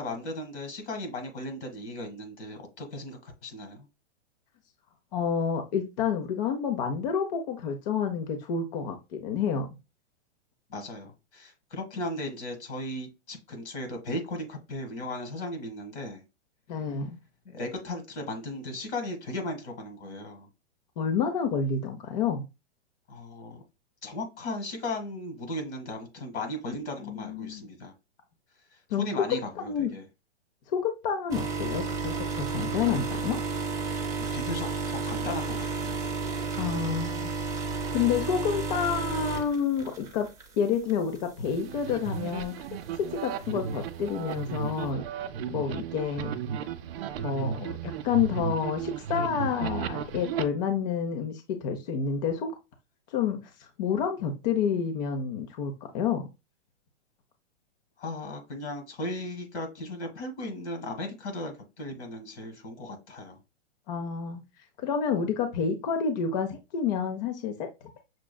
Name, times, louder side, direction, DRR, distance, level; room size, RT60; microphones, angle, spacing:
voice 1, 0.0-3.9 10.7-16.2 17.4-20.5 23.1-23.6 24.0-27.9 28.7-30.0 34.2-36.0 58.0-63.4, left 1 dB, 75° left, 5 dB, 1.7 m, -36 dB
voice 2, 5.1-9.7 16.7-17.2 21.0-22.4 27.0-27.7 28.9-29.4 29.7-29.9 30.7-33.4 36.6-37.3 37.9-42.6 42.9-45.0 45.5-46.3 47.2-52.6 53.1-56.3 63.9-64.4 64.8-67.7, left 7 dB, 40° left, 5 dB, 0.5 m, -29 dB
sound 1, 31.3-40.5 40.9-41.2 42.1-42.2, right 4 dB, 10° right, 0.5 m, -32 dB
sound 2, 41.4-50.4, right 8 dB, 60° right, 0.5 m, -34 dB
6.2 x 2.3 x 2.2 m, 0.26 s
hypercardioid pair, 135°, 34 cm